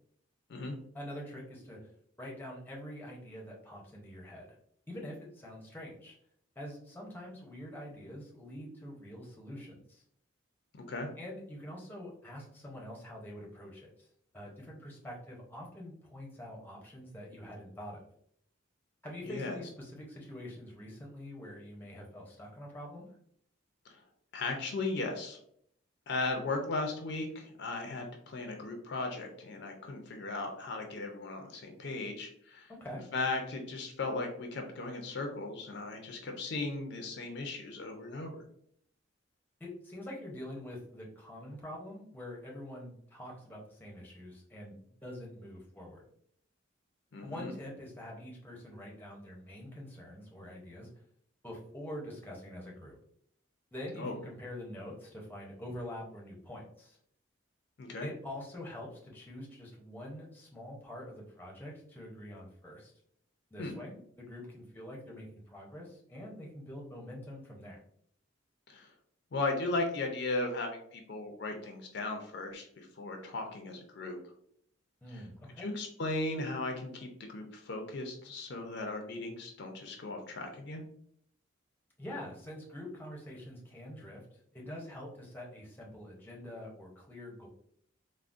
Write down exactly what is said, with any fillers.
Another trick is to write down every idea that pops into your head, even if it sounds strange, as sometimes weird ideas lead to real solutions. Okay. And you can also ask someone else how they would approach it. A different perspective often points out options that you hadn't thought of. Have you faced any Yeah. specific situations recently where you may have felt stuck on a problem? Actually, yes. At work last week, I had to plan a group project and I couldn't figure out how to get everyone on the same page. In Okay. fact, it just felt like we kept going in circles and I just kept seeing the same issues over and over. It seems like you're dealing with the common problem where everyone talks about the same issues and doesn't move forward. One Mm-hmm. tip is to have each person write down their main concerns or ideas before discussing as a group. Then you can Oh, compare the notes to find overlap or new points. okay. It also helps to choose just one small part of the project to agree on first. This Hmm. way, the group can feel like they're making progress and they can build momentum from there. Well, I do like the idea of having people write things down first before talking as a group. Mm, Could okay. you explain how I can keep the group focused so that our meetings don't just go off track again? Yeah, since group conversations can drift, it does help to set a simple agenda or clear goal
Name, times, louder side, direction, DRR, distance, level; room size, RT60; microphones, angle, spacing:
voice 1, 0.9-1.8 2.2-4.6 4.9-6.2 6.6-10.0 11.2-14.1 14.3-18.0 19.0-23.1 32.7-33.0 39.6-46.0 47.2-50.9 51.4-53.0 53.7-57.0 58.0-62.9 63.5-67.8 75.0-75.7 82.0-87.5, left 1 dB, 10° left, -2 dB, 0.6 m, -45 dB
voice 2, 10.7-11.1 19.3-19.5 23.9-24.0 24.3-25.4 26.1-32.7 33.1-38.4 47.1-47.5 54.0-54.1 57.8-58.1 63.6-63.7 68.7-68.9 69.3-74.2 75.1-75.2 75.6-80.8, left 2 dB, 55° left, 4 dB, 0.4 m, -37 dB
3.6 x 2.0 x 2.4 m, 0.66 s
head